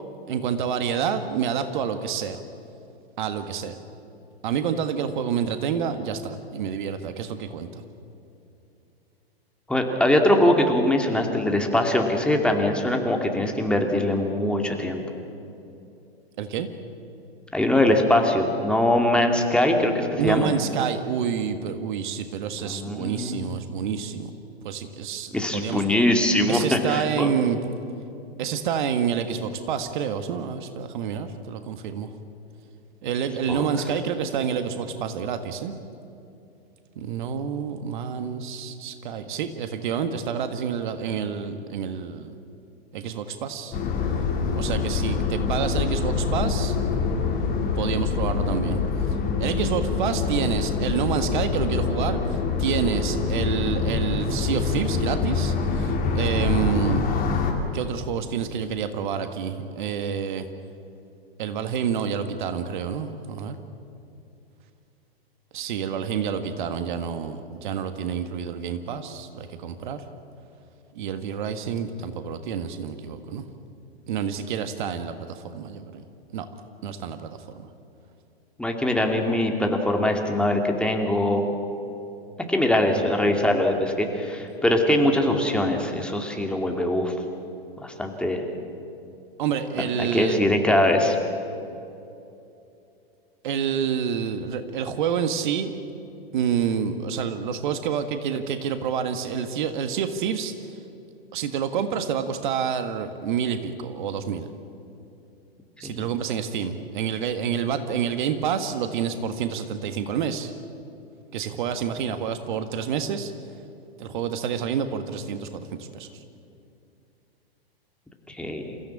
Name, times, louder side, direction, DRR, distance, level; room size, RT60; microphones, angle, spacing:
voice 1, 0.3-2.4 3.2-3.8 4.4-7.8 16.4-16.7 20.2-24.3 24.6-25.8 26.5-27.6 28.4-32.1 33.0-35.8 36.9-42.3 42.9-43.8 44.5-46.8 47.7-48.8 49.1-57.0 57.7-60.4 61.4-63.6 65.5-70.0 70.9-73.4 74.1-76.0 76.3-76.5 76.8-77.6 89.4-90.4 93.4-95.7 96.3-100.5 101.3-104.5 105.8-110.5 111.3-113.3 114.0-116.1, right 7 dB, 50° right, 9 dB, 1.6 m, -28 dB
voice 2, 9.7-15.0 17.5-20.5 22.6-23.5 25.3-27.3 33.5-33.7 78.6-81.5 82.5-87.1 87.8-88.4 90.0-91.2 105.8-106.0 118.3-118.7, left 1 dB, 5° left, 3 dB, 2.4 m, -22 dB
sound 1, 43.7-57.5, left 5 dB, 30° left, 3.2 m, -25 dB
28.5 x 15.5 x 8.6 m, 2.7 s
figure-of-eight pair, 105°, 31 cm